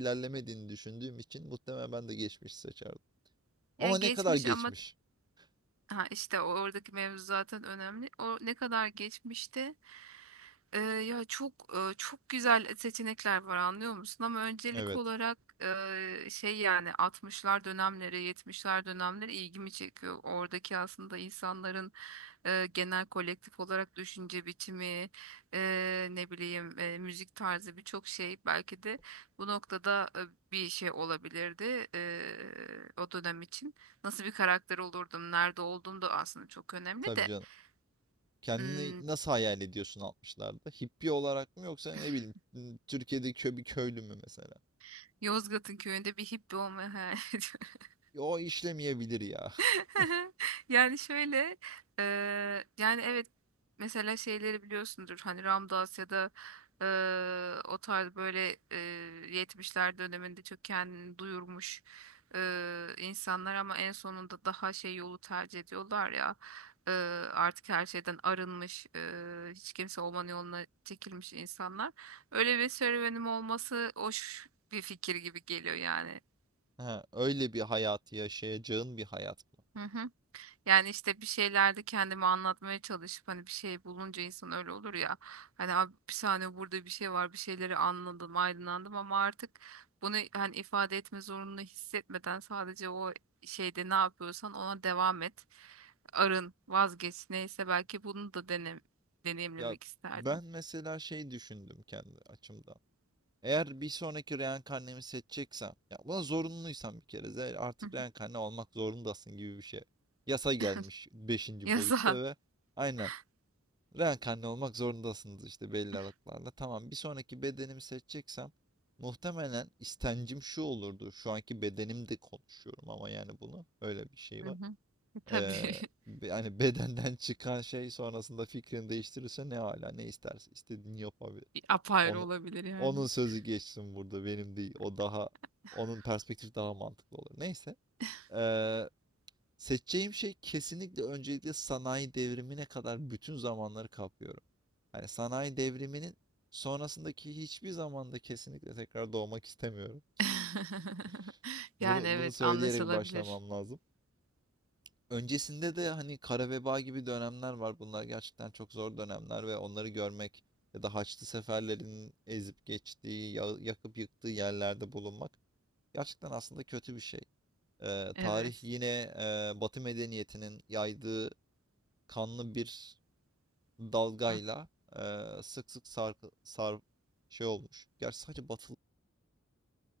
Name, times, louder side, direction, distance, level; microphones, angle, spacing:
voice 1, 0.0-3.0 3.8-4.9 5.4-5.5 14.7-15.0 37.0-37.4 38.4-44.5 48.1-49.6 76.8-79.3 99.6-99.8 100.1-102.6 103.4-105.7 106.0-109.8 110.3-112.3 112.8-113.1 113.9-118.5 119.0-122.2 122.5-124.6 125.3-125.8 126.1-131.4 132.0-132.2 132.8-135.3 135.7-137.7 138.3-138.9 139.6-144.4 144.9-146.1 146.5-150.0 151.1-151.4 151.8-153.8 155.1-160.3 160.7-165.3 165.9-167.2 167.8-171.3 172.1-172.9 173.8-174.7 174.9-176.1 176.4-176.8 177.3-178.8, right 2 dB, 20° right, 3.1 m, -38 dB
voice 2, 3.8-4.7 5.9-15.3 15.6-37.3 38.6-39.0 41.9-42.2 44.8-47.8 49.6-53.2 53.8-76.2 79.8-93.1 93.4-98.8 99.2-99.8 100.0-100.2 107.8-107.9 110.6-110.7 111.7-112.2 113.0-113.2 124.4-124.8 125.3-125.8 131.7-133.0 135.6-135.8 138.0-138.3 150.2-153.3 168.2-168.5 174.3-174.4, right 6 dB, 90° right, 1.1 m, -35 dB
head